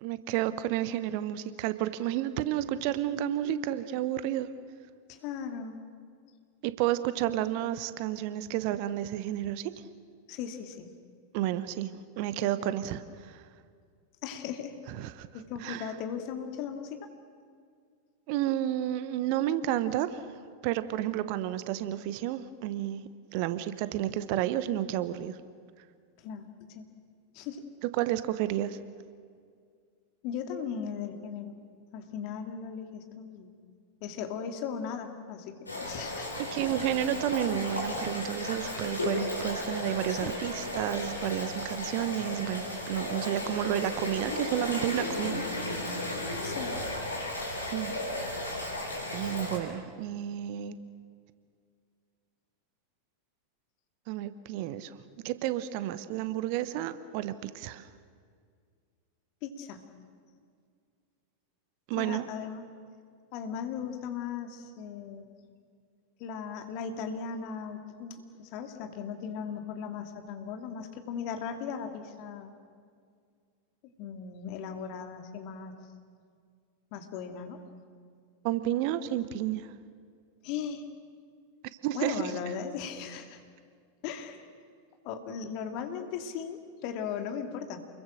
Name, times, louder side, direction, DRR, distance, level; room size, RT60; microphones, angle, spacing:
voice 1, 0.0-4.5 6.6-9.7 11.3-11.9 12.2-13.4 14.9-15.3 15.6-15.9 18.3-20.2 20.6-25.4 27.8-28.8 36.4-45.4 47.7-47.9 49.1-50.8 54.1-55.0 55.2-57.9 61.9-62.3 78.4-79.7 81.8-82.3, right 12 dB, 45° right, 13 dB, 1.0 m, -31 dB
voice 2, 5.1-5.8 10.3-10.9 14.2-14.7 15.3-17.1 26.2-26.8 27.3-27.6 30.2-31.6 31.9-33.5 34.0-36.4 40.1-40.3 46.4-46.8 59.4-59.9 62.0-62.6 63.3-65.3 66.2-72.5 74.0-75.9 76.9-77.6 80.4-80.8 81.9-83.4 84.0-84.5 85.0-87.8, left 7 dB, 45° left, 5 dB, 2.4 m, -37 dB
sound 1, 35.7-49.6, left 1 dB, 80° left, 4.4 m, -34 dB
28.5 x 22.0 x 6.5 m, 2.1 s
figure-of-eight pair, 90°, 0 cm